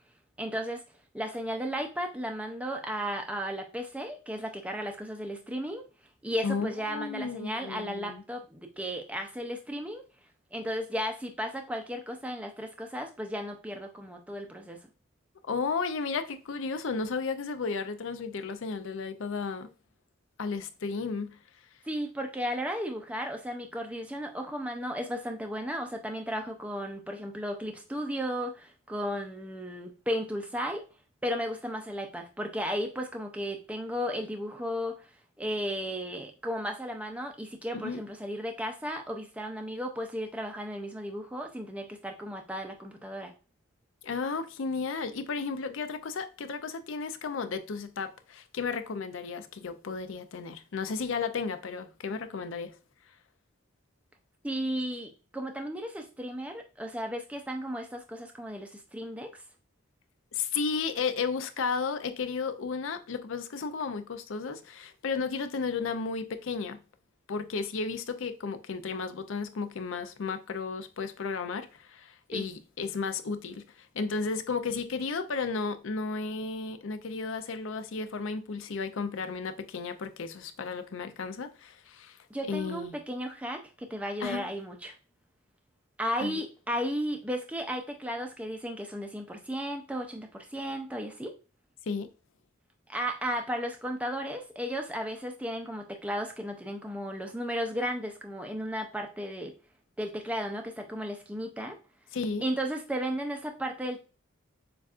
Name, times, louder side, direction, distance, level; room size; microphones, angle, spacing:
voice 1, 0.4-0.8 1.1-5.8 6.2-10.0 10.5-14.8 21.9-30.8 31.2-35.0 35.4-43.3 54.4-59.4 72.3-72.5 82.3-84.9 86.0-91.3 92.9-99.5 100.0-101.8 102.4-104.0, equal, 5° right, 0.5 m, -34 dB
voice 2, 6.4-8.2 15.5-19.7 20.4-21.3 37.8-38.0 44.0-52.8 60.3-66.8 67.3-82.2 82.4-82.9 84.2-84.5 86.2-86.4 91.9-92.1 102.1-102.4, left 4 dB, 65° left, 0.5 m, -33 dB
6.9 x 2.4 x 2.4 m
head